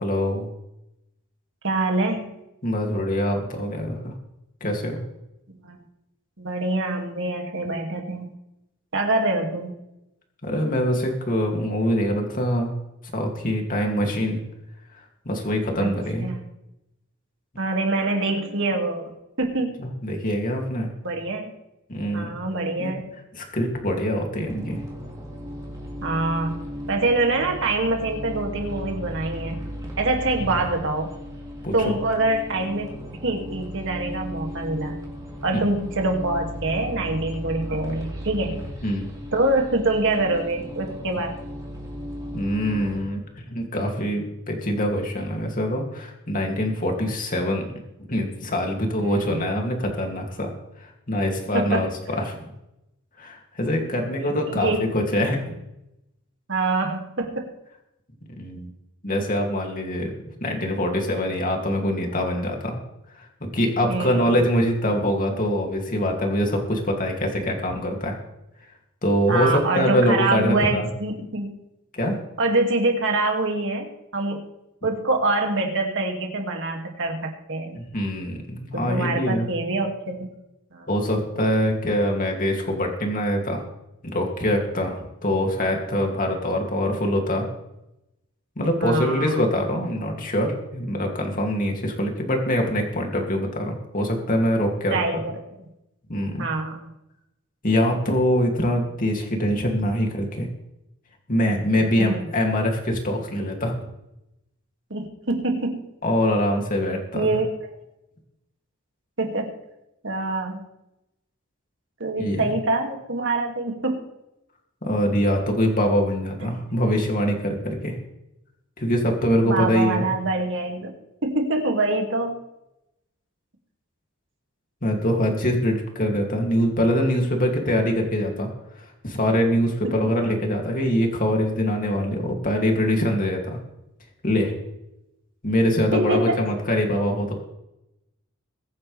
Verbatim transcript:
Hello. क्या हाल है। बस बढ़िया, आप बताओ क्या कर रहे हो? कैसे हो? बढ़िया, हम भी ऐसे बैठे थे। क्या कर रहे हो तुम। अरे मैं बस एक मूवी देख रहा था, साउथ की टाइम मशीन। बस वही ख़त्म करी है। अच्छा। अरे मैंने देखी है वो। अच्छा, देखी है क्या आपने? बढ़िया है। हाँ बढ़िया हम्म। है। स्क्रिप्ट बढ़िया होती है इनकी। हाँ। वैसे इन्होंने ना टाइम मशीन पे दो तीन मूवीज बनाई हैं। ऐसा, अच्छा एक बात बताओ। पूछो। तुमको अगर टाइम में पी- पीछे जाने का मौका मिला और हम्म। तुम चलो पहुंच गए नाइनटीन फोर्टी सेवन में, ठीक है। हम्म। तो तुम क्या करोगे उसके बाद। हम्म, काफ़ी पेचीदा क्वेश्चन है वैसे तो। नाइनटीन फोर्टी सेवन साल भी तो वो चुना है आपने, खतरनाक सा। ना इस पार ना उस पार। ऐसे करने को तो काफ़ी एक। कुछ है। हाँ। हम्म, जैसे आप मान लीजिए नाइनटीन फोर्टी सेवन, या तो मैं कोई नेता बन जाता, क्योंकि अब का हम्म। नॉलेज मुझे तब होगा तो ऑब्वियस सी बात है, मुझे सब कुछ पता है कैसे क्या काम करता है। तो हो हाँ, सकता और है जो मैं लोगों का खराब हुआ है हाँ। क्या? और जो चीजें खराब हुई है, हम उसको और बेटर तरीके से बना सक कर सकते हैं। हम्म, तो हाँ ये तुम्हारे भी पास है। ये भी ऑप्शन है। हाँ। हो सकता है कि मैं देश को बंटने ना देता, रोक के रखता, तो शायद भारत और पावरफुल होता। मतलब पॉसिबिलिटीज हाँ। बता रहा हूँ, आई एम नॉट श्योर, मेरा कंफर्म नहीं है चीज़ को लेके, बट मैं अपना एक पॉइंट ऑफ व्यू बता रहा हूँ, हो सकता है मैं रोक के ट्राई रखता। करते हैं। हम्म। हाँ। या तो इतना देश की टेंशन ना ही करके मैं मैं भी एम एम आर एफ के स्टॉक्स ले लेता और आराम से बैठता। ये भी हाँ, तो ये ये सही था तुम्हारा तो। और या तो कोई बाबा बन जाता भविष्यवाणी कर करके, क्योंकि सब तो मेरे को पता बाबा ही है। वाला बढ़िया एकदम वही तो। मैं तो हर चीज़ प्रिडिक्ट कर देता, न्यूज़ पहले तो न्यूज़पेपर की तैयारी करके जाता, सारे न्यूज़पेपर वगैरह लेके जाता कि ये खबर इस दिन आने वाली है, वो पहले ही प्रिडिक्शन दे देता। ले, मेरे से ज़्यादा बड़ा कोई चमत्कारी बाबा हो तो।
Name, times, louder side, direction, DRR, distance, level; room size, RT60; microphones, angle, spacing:
voice 1, 0.0-0.5 2.6-4.1 4.6-5.0 10.4-12.7 13.1-14.4 15.2-16.3 19.8-20.9 21.9-22.9 23.3-24.8 31.6-31.9 35.5-35.6 38.8-39.1 42.3-43.2 43.5-47.6 48.1-50.5 50.8-52.5 53.2-55.6 58.4-58.7 59.0-60.1 60.4-62.7 63.2-68.2 69.0-70.9 71.9-72.1 77.7-79.5 80.9-83.6 84.0-87.5 88.6-95.2 96.1-96.4 97.6-100.5 101.3-103.9 106.0-107.4 112.2-112.4 114.8-118.0 118.8-120.1 124.8-128.5 128.8-133.6 134.2-134.6 135.4-137.3, equal, 40° left, 1 dB, 2.7 m, -24 dB
voice 2, 1.6-2.3 5.6-5.8 6.4-8.3 8.9-9.7 15.8-16.4 17.6-19.8 21.0-21.5 22.1-23.1 26.0-26.5 26.9-29.6 30.0-31.1 31.7-32.9 33.2-35.0 35.4-38.6 39.3-41.4 49.0-49.4 51.5-51.9 54.2-54.9 56.5-57.5 63.9-64.3 69.3-71.5 72.4-74.5 74.8-77.8 78.7-80.3 80.7-80.9 88.8-89.4 94.9-95.4 96.4-96.8 102.0-102.2 104.9-105.8 107.1-107.5 109.2-109.5 110.0-110.6 112.0-114.1 119.4-120.9 121.2-122.4 129.8-130.0 135.9-136.4, right 2 dB, 60° right, 2 dB, 2.5 m, -25 dB
sound 1, 24.4-43.0, equal, 20° right, 3.5 m, -36 dB
22.5 x 9.6 x 3.5 m, 0.89 s
head